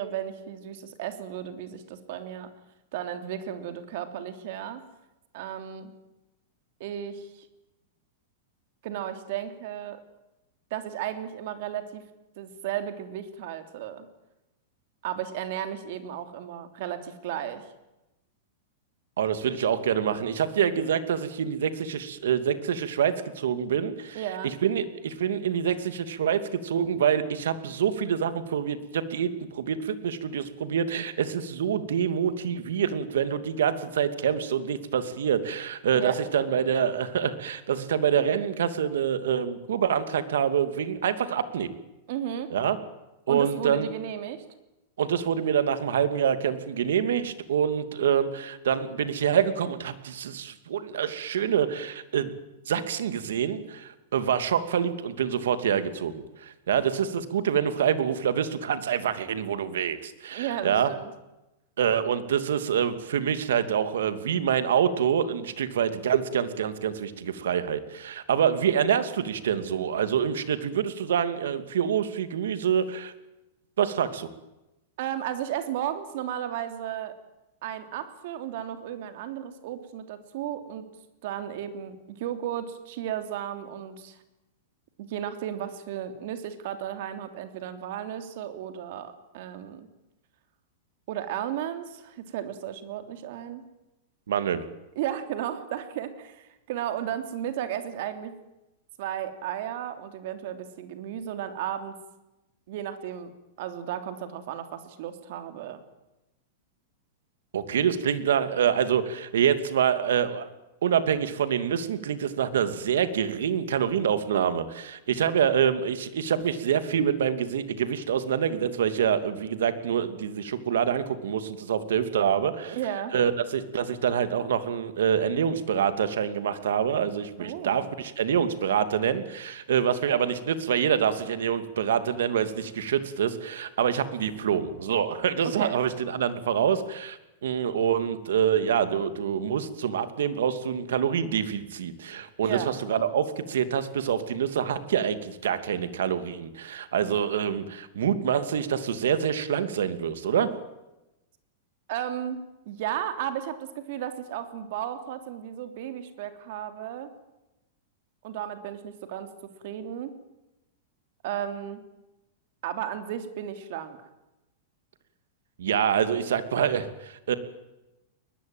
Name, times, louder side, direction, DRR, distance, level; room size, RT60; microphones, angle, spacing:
voice 1, 0.0-2.5 2.9-4.8 5.3-5.9 6.8-7.5 8.8-10.0 10.7-12.0 12.4-14.1 15.0-17.6 24.1-24.5 35.9-36.1 36.5-36.7 42.1-42.5 43.3-44.4 60.3-61.1 75.0-77.1 77.6-80.9 81.2-84.2 85.0-89.9 91.1-93.6 94.9-98.3 99.0-101.9 102.7-103.3 103.6-105.8 122.6-123.1 127.4-127.9 135.4-135.8 142.4-142.8 151.9-152.4 152.6-157.1 158.2-159.3 159.6-160.1 161.2-161.8 162.6-164.0, right 10 dB, 55° right, 9 dB, 3.2 m, -34 dB
voice 2, 19.2-24.2 24.6-41.7 42.5-42.8 43.3-43.9 45.0-52.3 52.7-60.9 61.8-73.1 73.8-74.3 94.3-94.6 107.5-110.5 110.8-122.8 123.1-150.5 165.6-167.3, right 8 dB, 90° right, 12 dB, 2.6 m, -26 dB
21.5 x 20.5 x 9.1 m, 0.97 s
supercardioid pair, 160°, 0 cm